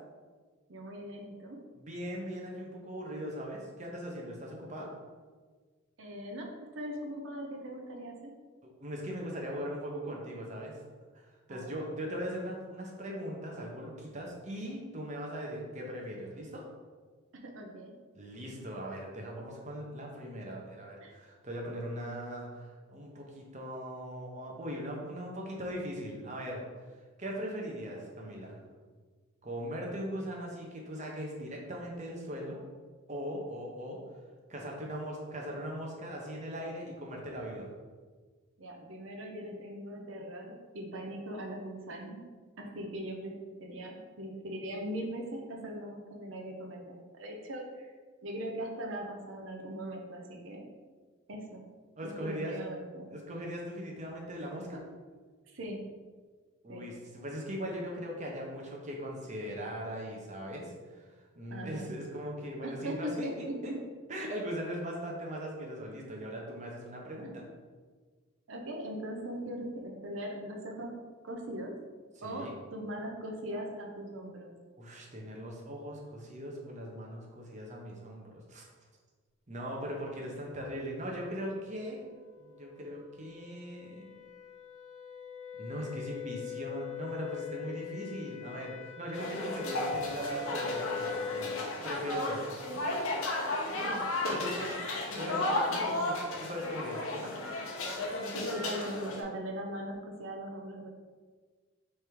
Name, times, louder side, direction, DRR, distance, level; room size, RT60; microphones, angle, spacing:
voice 1, 0.7-1.6 6.0-8.3 11.5-11.8 17.4-17.9 21.0-21.1 38.6-42.2 42.6-43.3 43.6-47.9 48.2-50.7 51.3-51.6 52.0-53.1 55.5-55.8 56.7-56.8 61.5-61.9 62.5-63.8 68.5-70.9 71.2-71.7 72.2-74.5 93.8-94.8 95.1-96.2 98.3-100.9, equal, 70° right, 2 dB, 0.7 m, -40 dB
voice 2, 1.8-4.9 8.6-10.8 11.5-16.6 18.1-26.6 27.2-28.6 29.4-32.6 33.1-34.0 34.5-37.7 52.0-52.5 53.1-54.8 56.6-61.1 61.4-63.7 64.1-67.4 72.2-72.5 74.8-78.7 79.5-82.0 82.4-84.1 85.6-92.4 94.3-94.6 95.2-95.4 96.1-96.2 96.4-97.3, equal, 35° right, -1 dB, 0.8 m, -39 dB
sound 1, 81.8-91.7, left 7 dB, 40° left, 0.8 m, -42 dB
sound 2, 89.1-99.2, left 2 dB, 80° left, 0.7 m, -34 dB
3.4 x 3.3 x 4.5 m, 1.5 s
head